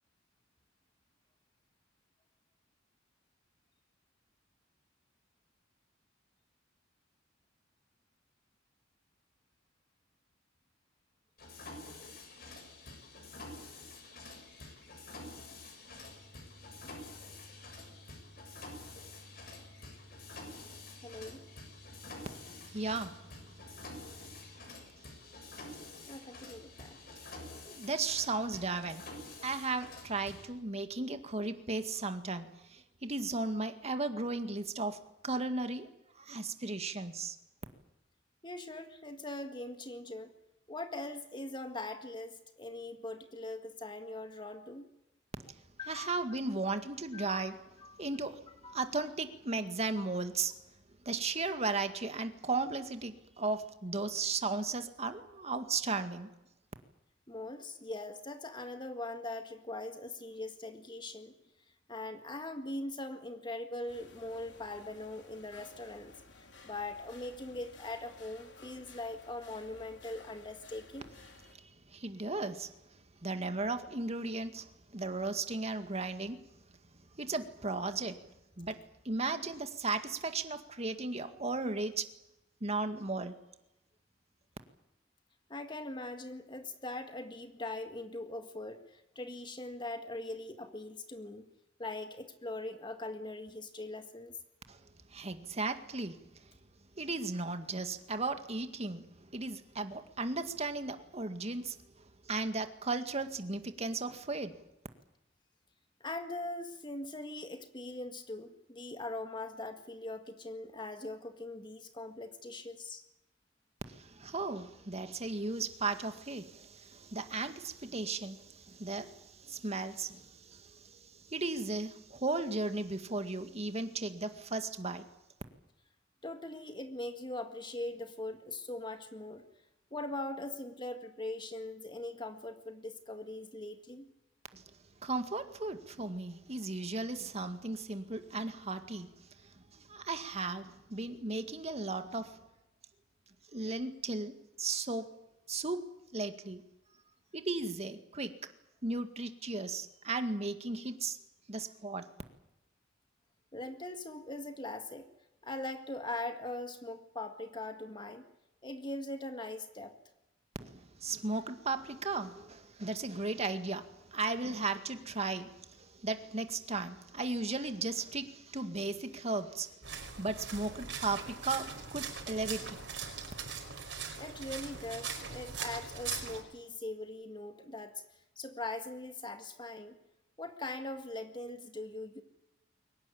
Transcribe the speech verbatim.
Hello. Yeah, Now continue with that. that sounds divine. I have tried to making a curry paste sometime. It is on my ever-growing list of culinary aspirations. Yeah, sure. It's a game changer. What else is on that list? Any particular cuisine you're drawn to? I have been wanting to dive into authentic Mexican molds. The sheer variety and complexity of those sauces are outstanding. Molds? Yes, that's another one that requires a serious dedication. And I have been some incredible mole palbano in the restaurants, but uh, making it at a home feels like a monumental undertaking. He does. The number of ingredients, the roasting and grinding, it's a project. But imagine the satisfaction of creating your own rich non mold. I can imagine it's that a deep dive into a food tradition that really appeals to me, like exploring a culinary history lessons. Exactly. It is not just about eating, it is about understanding the origins and the cultural significance of food. And the sensory experience too, the aromas that fill your kitchen as you're cooking these complex dishes. Oh, that's a huge part of it. The anticipation, the smells. It is a whole journey before you even take the first bite. Totally, it makes you appreciate the food so much more. What about a simpler preparations? Any comfort food discoveries lately? Comfort food for me is usually something simple and hearty. I have been making a lot of lentil soup, soup lately. It is a quick, nutritious, and making hits the spot. Lentil soup is a classic. I like to add a smoked paprika to mine. It gives it a nice depth. Smoked paprika. That's a great idea. I will have to try that next time. I usually just stick to basic herbs, but smoked paprika could elevate it. It really does. It adds a smoky, savory note that's surprisingly satisfying. What kind of lentils do you use?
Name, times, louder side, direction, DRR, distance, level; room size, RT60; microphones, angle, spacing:
Mechanisms, 11.4-30.5, left 2 dB, 55° left, 7.1 m, -49 dB
voice 1, 21.0-21.4 26.1-27.0 38.4-40.3 40.7-44.9 45.8-46.2 47.1-47.5 47.8-48.0 48.6-48.8 49.8-50.1 57.3-61.3 61.9-71.1 85.5-91.5 91.8-94.4 106.0-113.1 126.2-129.5 129.9-134.1 153.5-155.1 155.4-158.3 158.6-160.0 173.6-173.7 174.2-177.9 178.4-180.0 180.4-182.2, left 2 dB, 25° left, 7 dB, 1.8 m, -41 dB
voice 2, 22.7-23.2 27.7-29.0 29.4-35.0 35.2-35.9 36.2-37.4 45.9-47.6 48.0-48.4 48.7-50.5 51.1-56.3 71.6-72.7 73.2-74.7 74.9-76.4 77.2-78.2 78.6-78.8 79.1-82.0 82.6-83.3 94.7-94.8 95.1-96.2 97.0-101.8 102.3-104.5 113.9-125.1 134.5-134.6 135.0-139.1 139.4-142.4 143.5-144.3 144.6-145.1 145.5-145.8 146.1-146.6 147.3-148.3 148.8-151.2 151.5-152.0 160.6-172.8, right 3 dB, 35° right, 8 dB, 1.9 m, -36 dB
sound 1, 63.9-71.6, left 3 dB, 75° left, 4.0 m, -56 dB
sound 2, 169.8-176.4, right 6 dB, 75° right, 5.1 m, -41 dB
23.0 x 18.5 x 10.0 m, 0.90 s
head